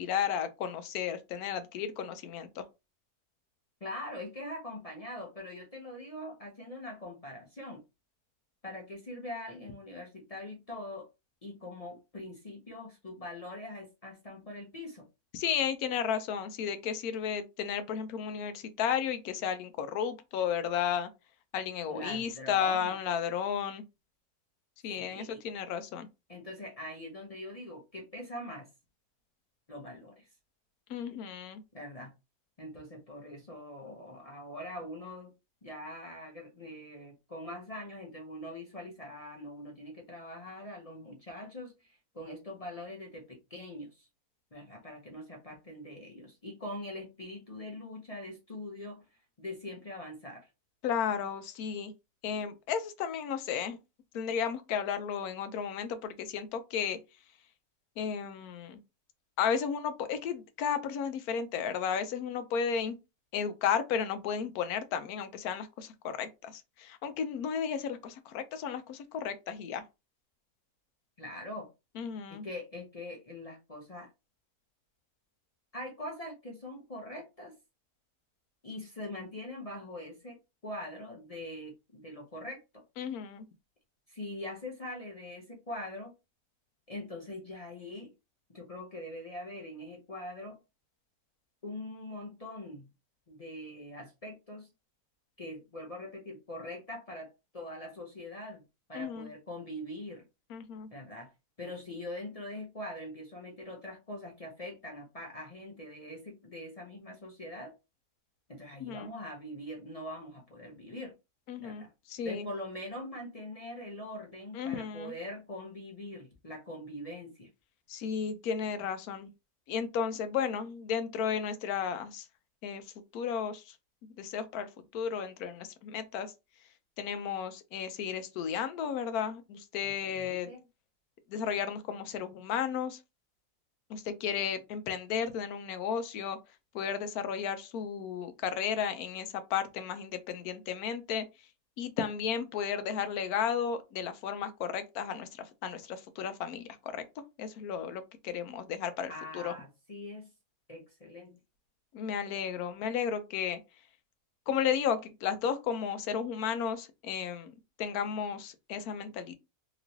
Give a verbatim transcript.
aspirar a conocer, tener, adquirir conocimiento. Claro, es que es acompañado, pero yo te lo digo haciendo una comparación. ¿Para qué sirve a alguien universitario y todo, y como principios, tus valores están por el piso? Sí, ahí tiene razón. Sí, ¿de qué sirve tener, por ejemplo, un universitario y que sea alguien corrupto, ¿verdad? Alguien egoísta, un ladrón. Sí, en eso Sí. tiene razón. Entonces ahí es donde yo digo, ¿qué pesa más? Los valores, Ujú. ¿verdad? Entonces por eso ahora uno ya eh, con más años, entonces uno visualiza, ah, no, uno tiene que trabajar a los muchachos con estos valores desde pequeños, ¿verdad? Para que no se aparten de ellos. Y con el espíritu de lucha, de estudio, de siempre avanzar. Claro, sí. Em, eso es también, no sé, tendríamos que hablarlo en otro momento porque siento que em, a veces uno, pu- es que cada persona es diferente, ¿verdad? A veces uno puede im- educar, pero no puede imponer también, aunque sean las cosas correctas. Aunque no debería ser las cosas correctas, son las cosas correctas y ya. Claro, es Ujú. que, es que las cosas, hay cosas que son correctas y se mantienen bajo ese cuadro de, de lo correcto. Ujú. Si ya se sale de ese cuadro, entonces ya ahí yo creo que debe de haber en ese cuadro un montón de aspectos que, vuelvo a repetir, correctas para toda la sociedad, para Ujú. poder convivir, Ujú. ¿verdad? Pero si yo dentro de ese cuadro empiezo a meter otras cosas que afectan a, a gente de, ese, de esa misma sociedad, entonces ahí Ujú. vamos a vivir, no vamos a poder vivir, Ujú. ¿verdad? Entonces, Sí. por lo menos mantener el orden para Ujú. poder convivir, la convivencia. Sí, tiene razón. Y entonces, bueno, dentro de nuestros futuros deseos para el futuro, dentro de nuestras metas, tenemos eh, seguir estudiando, ¿verdad? Usted Excelente. desarrollarnos como seres humanos, usted quiere emprender, tener un negocio, poder desarrollar su carrera en esa parte más independientemente y también poder dejar legado de las formas correctas a nuestras, a nuestras futuras familias, ¿correcto? Eso es lo, lo que queremos dejar para el futuro. Así es, excelente. Me alegro, me alegro que, como le digo, que las dos como seres humanos em, tengamos esa mentalidad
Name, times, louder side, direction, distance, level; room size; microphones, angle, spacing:
voice 1, 0.0-2.6 15.3-21.1 21.5-23.8 24.8-26.1 30.9-31.6 50.8-51.9 52.2-53.8 54.1-57.0 58.0-58.8 59.4-62.9 63.3-69.8 72.0-72.5 83.0-83.5 98.9-99.3 100.5-100.9 108.8-109.1 111.5-112.5 114.5-115.1 117.9-119.3 119.7-122.3 122.6-122.8 123.1-123.7 124.2-126.3 127.0-130.5 131.3-133.0 133.9-136.4 136.7-141.3 141.8-147.1 147.4-149.5 151.9-153.6 154.5-159.3, left 7 dB, 85° left, 1.1 m, -33 dB
voice 2, 3.8-7.8 8.6-11.1 11.4-15.1 21.9-22.9 25.0-25.3 26.3-28.7 29.7-30.3 31.7-32.1 32.6-35.3 35.6-44.1 44.5-49.0 49.4-50.5 71.2-71.7 72.3-74.1 75.7-77.5 78.6-80.4 80.6-82.8 84.1-86.1 86.9-88.1 88.5-90.6 91.6-92.9 93.3-94.7 95.4-98.6 98.9-100.2 100.9-101.3 101.6-107.7 108.5-111.1 111.6-111.9 112.2-117.5 129.8-130.6 149.1-150.3 150.7-151.4, left 1 dB, 35° left, 0.6 m, -43 dB
3.0 x 2.9 x 2.7 m
omnidirectional pair, 1.5 m